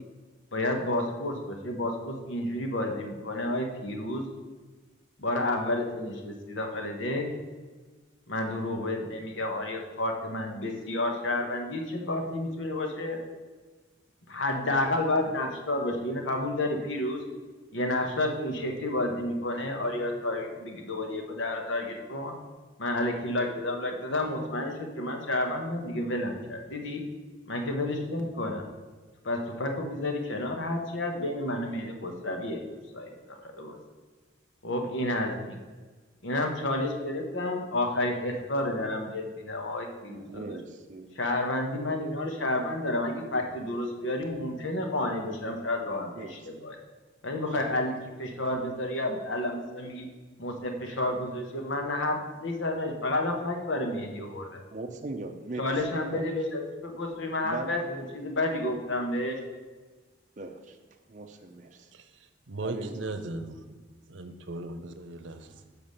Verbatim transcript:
باید بازپرس باشه. بازپرس اینجوری بازی میکنه. آقای پیروز بار اول که نشستی داخل دک، من دروغ بهت نمیگم، آره کارت من بسیار شهروندی. چه کارتی میتونه باشه؟ حداقل باید نقشدار باشه. اینو قبول داری پیروز؟ یه نقشدار این شکلی بازی میکنه، آریا تارگت بگی دوباره یک و در تارگت کن، من الکی لاک دادم لاک دادم مطمئن شد که من شهروندم دیگه، ولم کرد. دیدی من که ولش نمیکنم. پس توپک رو بذاری کنار، هرچی هست بین من و مهدی خسرویه دوستایی داخل بازی. خب این از این. اینم چالش گرفتم، آخرین اختار دارم بهت میدم آقای پیروز. شهروندی من اینا رو شهروند دارم، اگه فکت درست بیاری ممکنه قانع بشم، شاید راحت اشتباهه. ولی بخوای الکی فشار بذاری، الان مثلا میگی محسن فشار گذاشته، من نه حرف نیست ازش، فقط هم فکت برای مهدی آورده. محسن جان چالش هم بده بهش بپرس روی من حرف چیز بدی گفتم بهش. ببخشید محسن مرسی. مایک نزن. من تو رو بذار یه لحظه.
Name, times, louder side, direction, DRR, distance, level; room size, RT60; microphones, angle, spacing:
voice 1, 0.5-4.2 5.2-7.3 8.3-13.2 14.3-17.2 17.7-22.3 22.8-27.0 27.5-28.6 29.2-32.7 32.9-33.8 34.6-35.6 36.2-40.6 41.1-46.8 47.2-50.1 50.4-54.6 55.6-59.4, left 1 dB, 85° left, 3 dB, 1.2 m, -30 dB
voice 2, 40.1-41.1 46.2-46.3 47.5-47.8 54.7-55.6 56.1-56.2 57.4-57.7 60.4-60.8 61.1-61.9 62.6-63.0, right 3 dB, 40° right, 4 dB, 0.6 m, -39 dB
voice 3, 62.5-65.8, right 2 dB, 80° right, 9 dB, 0.7 m, -38 dB
7.3 x 4.9 x 6.5 m, 1.3 s
head